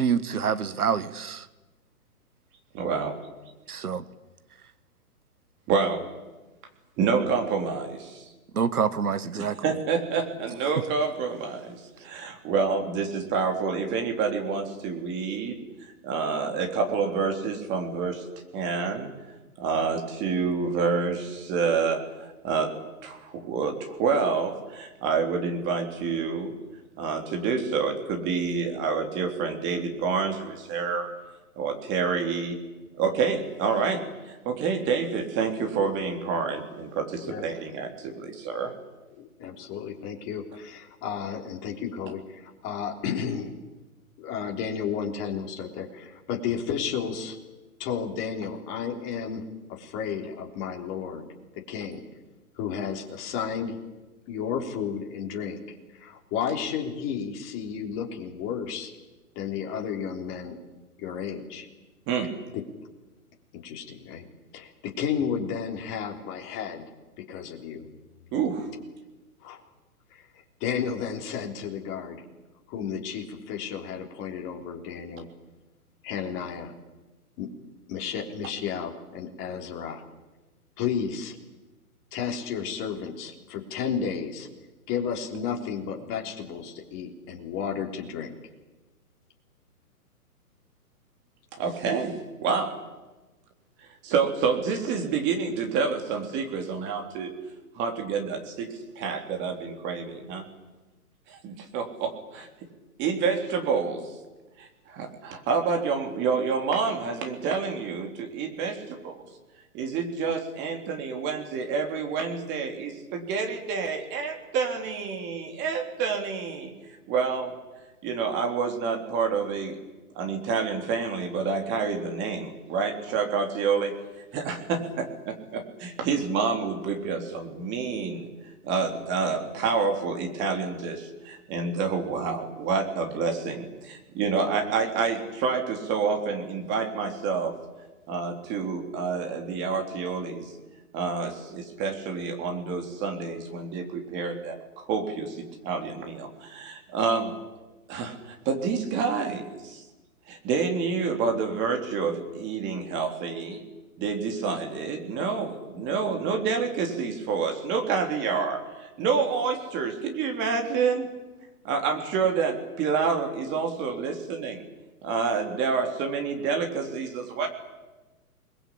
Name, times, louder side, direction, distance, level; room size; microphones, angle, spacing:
voice 1, 0.0-1.5 3.7-4.0 8.5-9.5, right 7 dB, 75° right, 1.7 m, -26 dB
voice 2, 2.7-3.2 5.7-6.0 7.0-8.3 9.3-15.6 16.0-18.2 18.5-19.1 19.6-22.7 23.0-26.5 27.0-31.1 31.6-32.6 32.9-38.7 62.1-62.3 68.3-68.7 91.5-92.7 94.0-97.3 97.7-98.7 99.0-100.4 101.3-102.5 103.0-104.1 104.6-109.2 109.7-117.5 118.0-119.8 120.2-123.9 124.3-128.3 128.6-137.5 138.1-140.5 140.9-147.3 147.9-149.8 150.3-153.6 154.0-161.1 161.6-164.6 165.0-167.5, right 5 dB, 25° right, 3.6 m, -28 dB
voice 3, 39.2-43.5 44.2-47.4 47.8-49.4 49.7-51.3 51.7-52.0 52.6-53.8 54.3-55.6 55.9-58.9 59.4-60.6 61.0-61.7 62.5-62.6 63.5-64.3 64.5-66.9 67.2-67.9 69.4-69.6 70.1-72.2 72.7-75.3 76.0-76.7 77.4-77.5 77.9-80.0 80.8-81.4 82.1-84.5 84.9-88.3, left 7 dB, 25° left, 3.7 m, -32 dB
28.0 x 21.0 x 8.7 m
hypercardioid pair, 135°, 45 cm